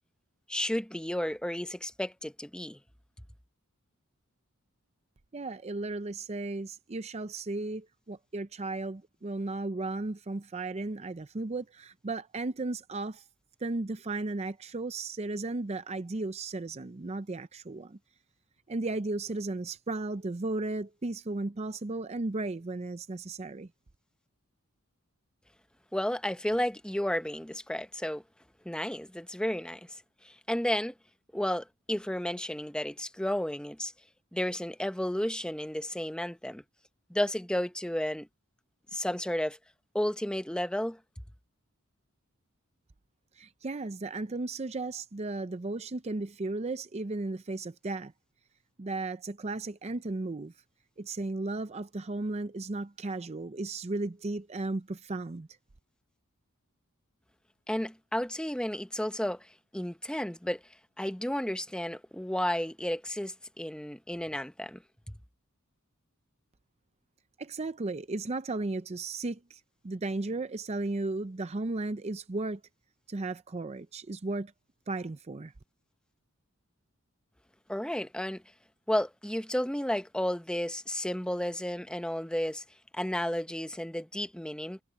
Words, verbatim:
Should be, or, or is expected to be. Yeah, it literally says, "You shall see what your child will not run from fighting." I definitely would. But anthems often define an actual citizen, the ideal citizen, not the actual one. And the ideal citizen is proud, devoted, peaceful when possible, and brave when it's necessary. Well, I feel like you are being described. So nice. That's very nice. And then, well, if we're mentioning that it's growing, it's there's an evolution in the same anthem. Does it go to an some sort of ultimate level? Yes, the anthem suggests the devotion can be fearless even in the face of death. That's a classic anthem move. It's saying love of the homeland is not casual, it's really deep and profound. And I would say even it's also intense, but I do understand why it exists in in an anthem. Exactly. It's not telling you to seek the danger, it's telling you the homeland is worth to have courage, is worth fighting for. All right. And well, you've told me like all this symbolism and all this analogies and the deep meaning.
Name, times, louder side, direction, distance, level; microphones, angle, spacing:
voice 1, 0.5-2.8 25.9-28.2 28.6-30.9 31.3-33.9 34.3-36.6 37.1-38.3 38.9-39.6 39.9-41.0 57.7-60.6 61.0-64.8 65.1-65.2 77.7-78.4 78.9-82.6 82.9-84.8, left 1 dB, 5° left, 0.9 m, -32 dB
voice 2, 5.3-13.2 13.6-18.0 18.7-23.7 43.4-48.1 48.8-50.5 51.0-55.5 67.4-72.6 73.1-74.5 74.9-75.5, right 2 dB, 30° right, 0.5 m, -35 dB
head